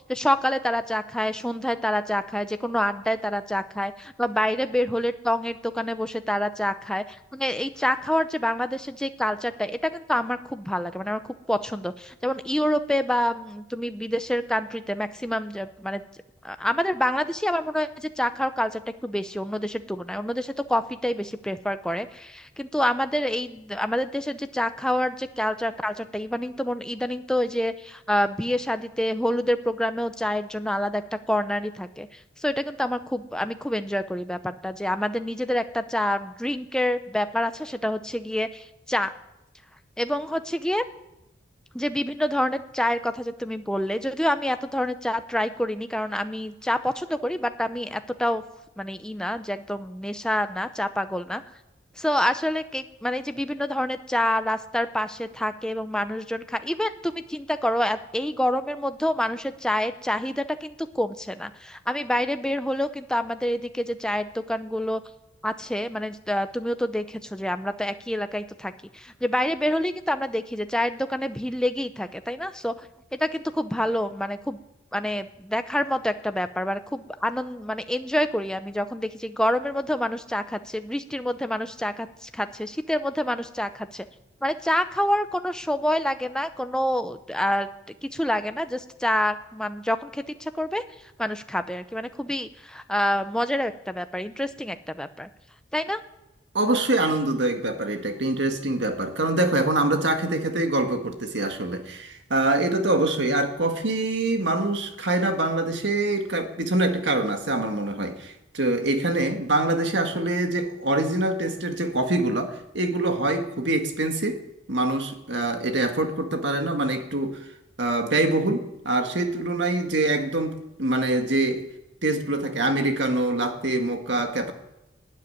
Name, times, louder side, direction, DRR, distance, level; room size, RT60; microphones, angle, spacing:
voice 1, 0.1-11.2 11.5-16.0 16.4-31.0 31.3-39.1 40.0-40.8 41.7-48.4 48.8-51.4 52.0-65.0 65.4-72.7 73.2-74.6 74.9-84.1 84.4-90.8 91.2-95.3 95.7-96.0, left 1 dB, 5° left, 9 dB, 0.6 m, -27 dB
voice 2, 96.5-114.4 114.7-117.4 117.8-121.7 122.0-124.5, right 2 dB, 65° right, 6 dB, 1.7 m, -24 dB
12.0 x 10.5 x 9.7 m, 0.93 s
head